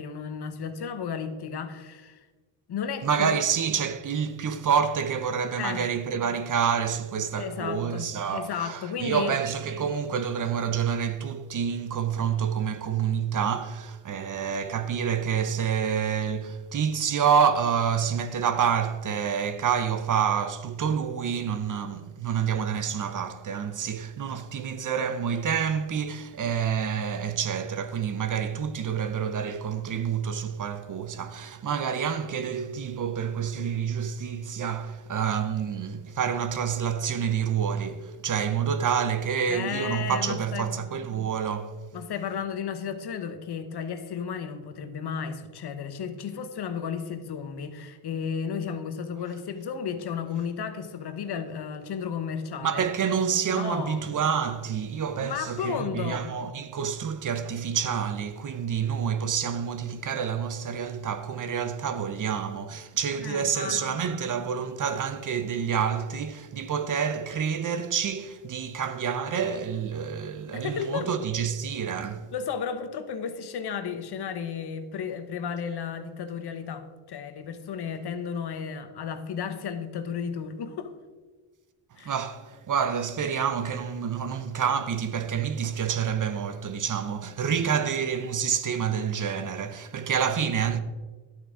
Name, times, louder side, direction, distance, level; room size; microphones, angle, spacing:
voice 1, 0.0-2.2 2.7-3.4 5.6-5.9 7.3-9.3 39.5-40.7 41.9-52.8 53.5-54.1 55.2-56.3 63.2-64.0 70.5-71.1 72.3-80.9 82.0-82.1, left 7 dB, 55° left, 1.1 m, -33 dB
voice 2, 3.0-41.8 52.6-72.3 82.0-90.8, right 7 dB, 40° right, 0.7 m, -28 dB
11.5 x 8.7 x 3.7 m
cardioid pair, 100°, 47 cm